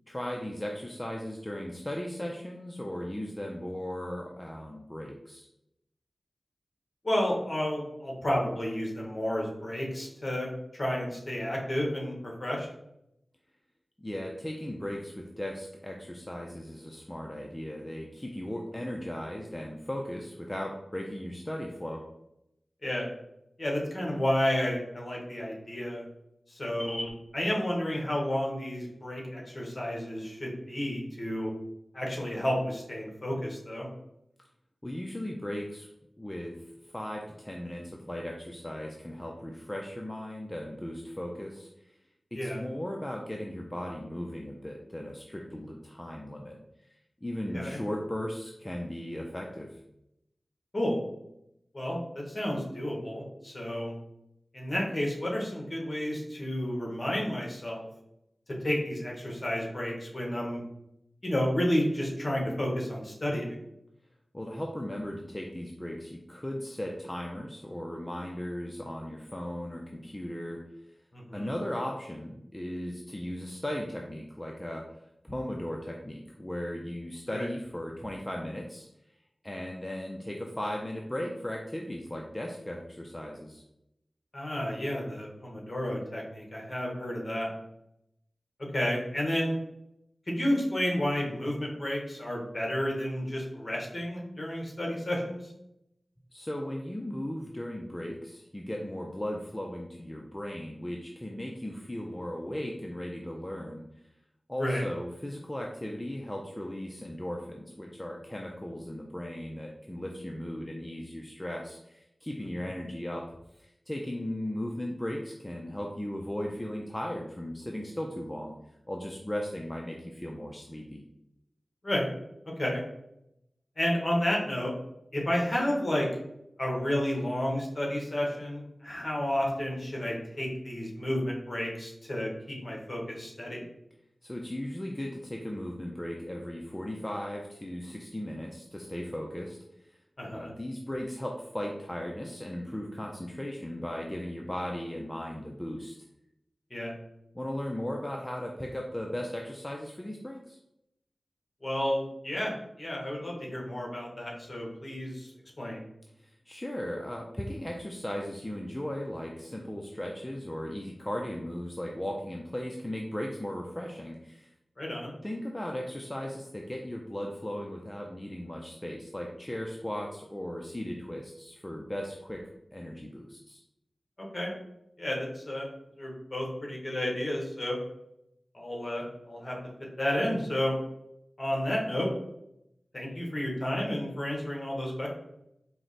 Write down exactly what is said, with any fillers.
Try these exercises during study sessions or use them more um, breaks. Well, I'll I'll probably use them more as breaks to try and stay active and refreshed. Yeah, taking breaks with desk exercises is a smart idea. They keep you or- energized and focused without breaking your study flow. Yeah. Yeah, that's kind of why I, I like the idea. So I am wondering how long these break exercises should be to actually help with staying focused, though. Well, usually breaks with five to ten minutes of light exercise can help refresh your mind and boost focus. It's Yeah. more about getting your body moving a bit than a strict li- time limit. Even Okay. short bursts can be effective. Cool. Well, that sounds doable. So in that case, what are some good ways to remind myself to take these exercise breaks when I'm, you know, really just trying to focus on studying? Well, to help remember to take these breaks, you could set timers or reminders on your phone or computer. Hmm. Another option is to use a study technique like a Pomodoro technique, where you Okay. study for twenty-five minutes and then take a five minute break for activities like desk exercises. Ah, yeah, the Pomodoro technique. I have heard of that. Okay. And then could you explain why movement breaks are better than just resting during study sessions? So, when you move during breaks, you get more blood flowing to your brain, which can make you feel more awake and ready to learn. Right. Also, physical activity helps release endorphins, which are chemicals in the brain that can lift your mood and ease your stress, keeping your Hmm. energy up. Taking movement breaks can help you avoid feeling tired from sitting still too long, while just resting might make you feel more sleepy. Right. Okay. And on that note, if I have like a really long study session, how often should I take these movement breaks to keep my focus steady? So, it's usually good to take a movement break every forty-five to sixty minutes to stay focused. Uh Uh, huh. these breaks help fight tiredness and improve concentration by giving your body and mind a boost. Yeah. Want to learn more about how to pick up the best exercises for these breaks? Well, yeah. Yeah. I would love to hear more about that. So please explain. Sure. Uh, picking exercises you enjoy, like simple stretches or easy cardio moves like walking in place, can make breaks more refreshing. Right on. Think about exercises that get your blood flowing without needing much space, like chair squats or seated twists for best quick energy boosts. Okay. Yeah. That's, uh, those are both pretty good ideas. So I'll, uh, I'll have to fit that in. So on that note, thank you for your time and for answering all those questions.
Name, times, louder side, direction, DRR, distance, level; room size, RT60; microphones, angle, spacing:
voice 1, 0.1-5.5 14.0-22.0 34.8-35.9 36.2-36.6 36.9-42.0 42.3-46.6 46.9-49.8 64.3-70.6 71.3-74.9 75.2-78.9 79.4-83.6 96.3-104.0 104.5-113.3 113.5-118.5 118.9-121.0 134.2-146.0 147.3-150.6 156.2-164.5 165.2-172.4 172.7-173.6, left 1 dB, 15° left, 0 dB, 0.4 m, -37 dB
voice 2, 7.0-12.7 22.8-23.1 23.6-26.0 26.5-31.5 31.9-33.9 42.3-42.6 47.5-47.8 50.7-51.0 51.7-53.9 54.5-57.9 58.6-60.6 61.2-63.6 71.1-71.5 77.3-77.5 84.3-87.5 88.6-89.6 90.3-95.5 104.6-104.8 112.6-112.7 121.8-122.1 122.4-122.8 123.8-124.7 125.1-126.1 126.6-133.6 140.2-140.5 146.7-146.9 151.6-155.3 155.6-155.8 164.8-165.1 174.2-174.5 175.0-175.7 176.0-177.8 178.5-179.6 180.0-180.8 181.4-182.1 182.9-185.1, left 1 dB, 40° left, -2 dB, 1.1 m, -31 dB
4.5 x 2.1 x 4.0 m, 0.82 s
wide cardioid pair, 65°, 0 cm